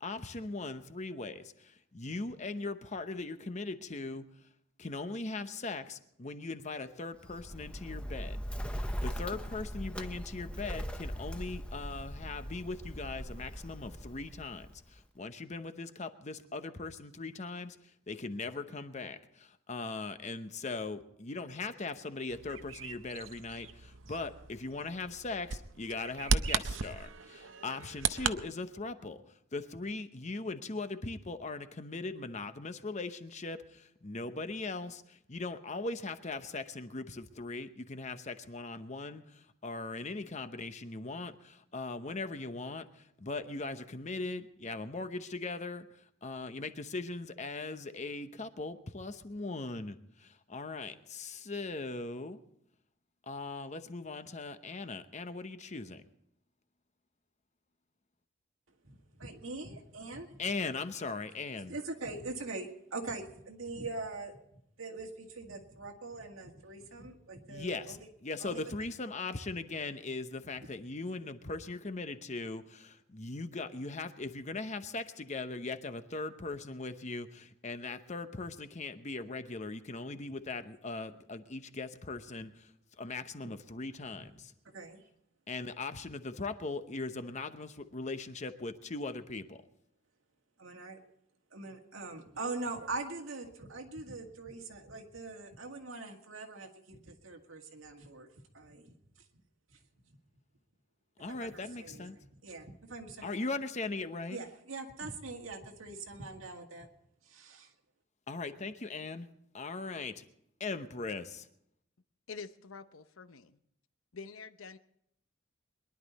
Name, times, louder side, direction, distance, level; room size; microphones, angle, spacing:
voice 1, 0.0-4.2 4.8-8.4 8.7-17.8 18.1-29.2 29.5-45.9 46.2-52.4 53.3-56.0 60.4-61.7 67.5-82.7 83.0-84.5 85.5-89.6 101.2-102.2 103.2-104.4 108.3-109.3 109.5-110.2 110.6-111.5, left 3 dB, 35° left, 0.9 m, -39 dB
Bird, 7.2-15.0, equal, 5° left, 0.7 m, -40 dB
Bird vocalization bird call bird song, 22.3-28.4, right 6 dB, 70° right, 0.7 m, -36 dB
voice 2, 58.8-60.4 61.7-64.4 64.8-68.0 68.4-68.6 84.7-85.1 90.6-91.0 91.5-98.3 98.5-98.9 99.7-99.8 101.3-103.4 104.3-106.9 107.2-107.7, right 3 dB, 85° right, 2.0 m, -42 dB
voice 3, 112.3-113.6 114.1-114.8, left 5 dB, 85° left, 0.8 m, -46 dB
22.5 x 11.0 x 4.1 m
head